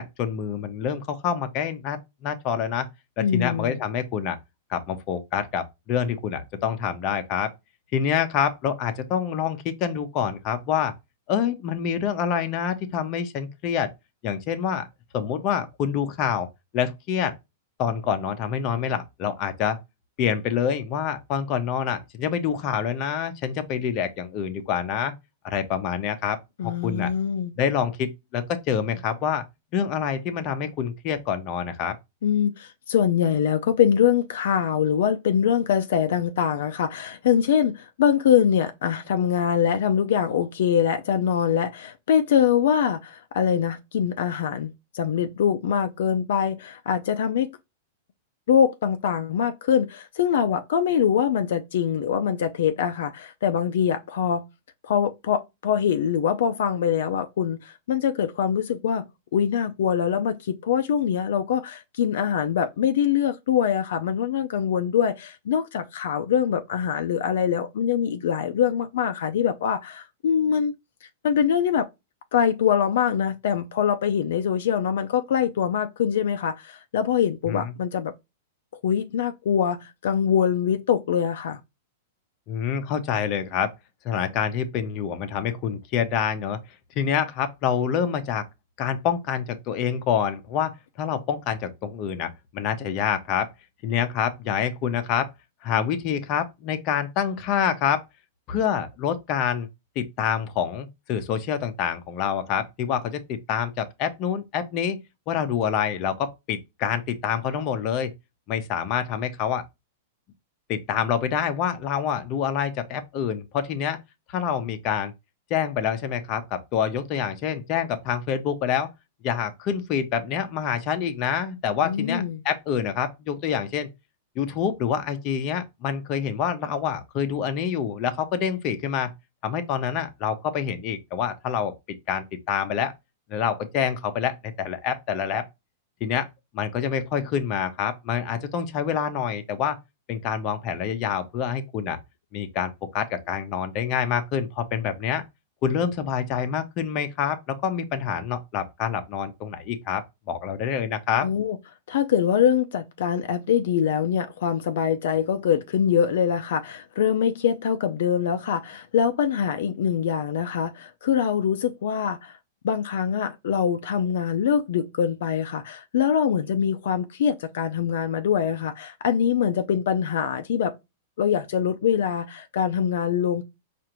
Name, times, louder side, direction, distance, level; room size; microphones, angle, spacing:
voice 1, 0.0-2.9 3.2-4.4 4.7-7.5 7.9-10.9 11.3-13.9 14.2-14.9 15.1-16.5 16.7-17.3 17.8-19.8 20.2-25.1 25.4-26.4 26.6-27.1 27.6-29.4 29.7-31.9 77.5-77.7 82.5-83.7 84.0-86.6 87.0-88.4 88.8-93.5 93.8-95.3 95.6-98.0 98.5-99.7 100.0-105.0 105.3-108.1 108.5-109.6 110.7-114.0 114.3-115.1 115.5-118.9 119.2-123.9 124.4-129.1 129.4-131.7 132.1-132.9 133.3-135.5 136.0-136.3 136.5-139.8 140.1-142.0 142.3-145.2 145.6-150.0 150.3-151.3, left 8 dB, 35° left, 0.7 m, -26 dB
voice 2, 3.2-3.8 26.6-27.5 32.2-47.5 48.5-54.5 54.8-59.1 59.3-70.7 71.2-71.9 72.3-78.1 78.8-81.6 121.8-122.4 151.2-151.6 151.9-162.3 162.6-170.7 171.2-173.4, left 8 dB, 70° left, 0.4 m, -23 dB
4.8 x 2.5 x 2.9 m
supercardioid pair, 155°, 0 cm